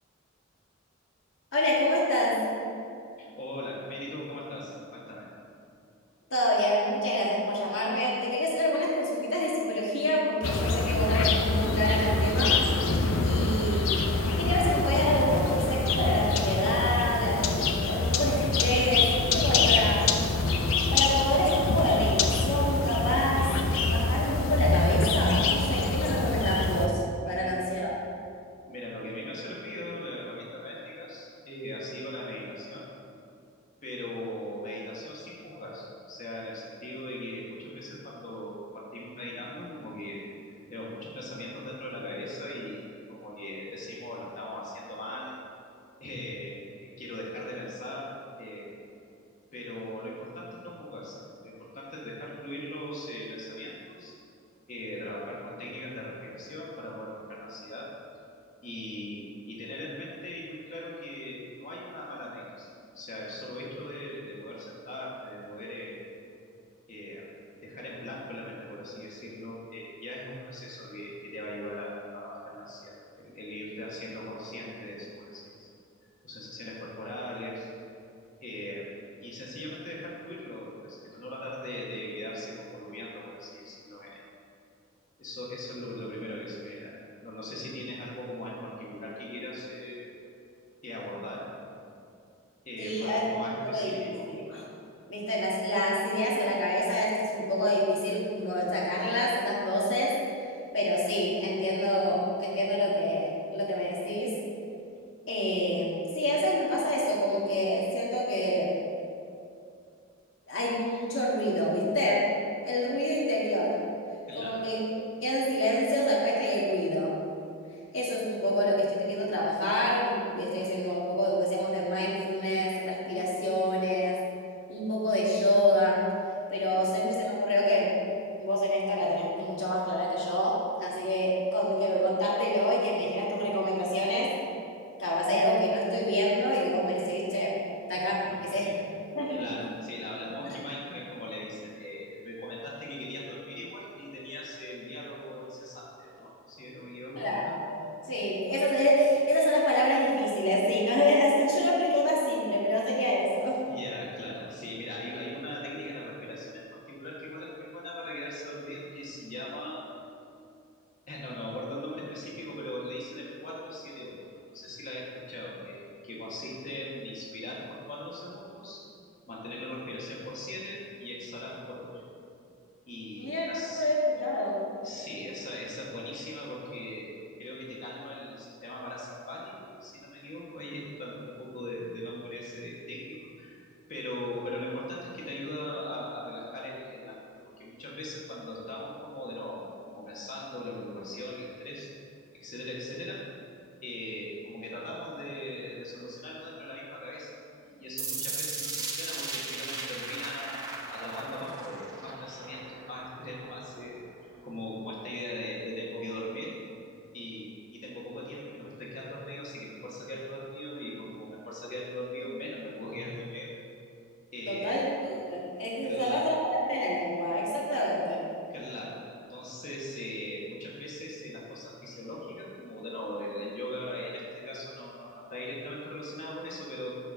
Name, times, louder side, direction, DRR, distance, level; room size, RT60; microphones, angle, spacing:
voice 1, 1.5-2.4 6.3-12.6 13.2-13.9 14.4-20.1 20.9-28.0 92.8-93.2 93.7-93.9 94.3-94.7 95.1-100.2 100.7-104.3 105.3-108.7 110.5-112.2 112.6-113.8 114.3-114.8 115.2-117.1 117.9-124.2 124.7-126.0 126.5-127.9 128.4-134.3 135.0-137.5 137.9-138.6 139.1-139.5 140.4-140.5 147.1-153.6 173.2-174.6 214.5-218.2, left 1 dB, 70° left, -4 dB, 1.6 m, -27 dB
voice 2, 3.2-5.3 27.2-27.7 28.7-32.9 33.8-45.4 46.0-48.1 48.4-48.7 49.5-54.1 54.7-57.9 58.6-62.7 62.9-66.0 66.9-67.2 67.6-75.7 76.2-77.7 78.4-78.8 79.2-84.2 85.2-90.1 90.8-91.5 92.6-94.2 114.3-114.6 126.7-126.9 138.3-138.8 139.3-147.2 153.7-159.8 161.1-168.8 169.3-172.0 172.9-173.8 174.8-183.6 183.9-191.9 192.3-193.2 193.8-197.3 197.6-204.0 204.4-206.5 207.1-213.5 214.3-214.8 215.8-216.3 218.5-227.0, left 1 dB, 40° left, -4 dB, 1.4 m, -40 dB
sound 1, 10.4-26.9, left 3 dB, 85° left, 0.5 m, -26 dB
sound 2, 198.0-204.0, right 3 dB, 20° right, 0.6 m, -37 dB
6.4 x 4.4 x 6.2 m, 2.5 s
head